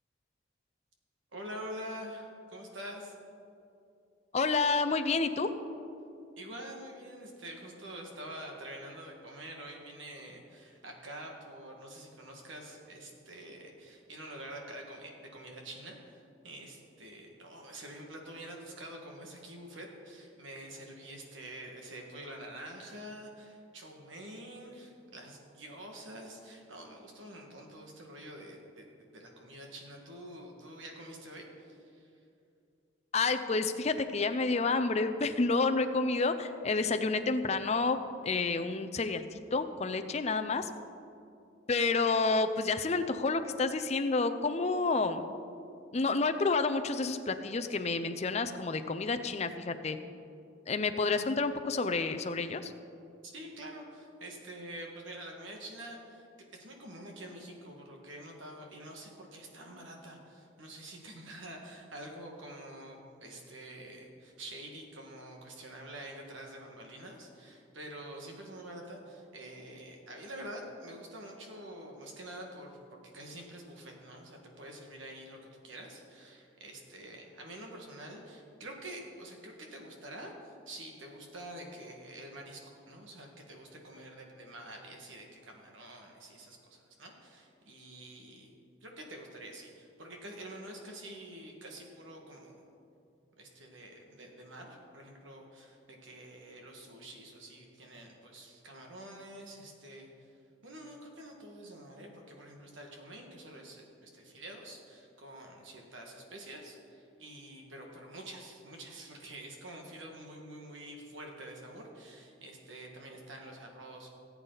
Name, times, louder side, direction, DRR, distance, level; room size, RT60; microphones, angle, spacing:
voice 1, 1.3-3.1 6.4-32.1 53.2-56.3 56.6-88.5 88.8-92.6 93.4-100.3 100.6-114.1, right 1 dB, 75° right, 1 dB, 1.8 m, -47 dB
voice 2, 4.3-5.5 33.1-38.0 38.2-39.2 39.5-40.7 41.7-45.2 45.9-50.0 50.7-52.7, left 3 dB, 35° left, 8 dB, 0.5 m, -29 dB
18.5 x 8.2 x 4.0 m, 2.6 s
head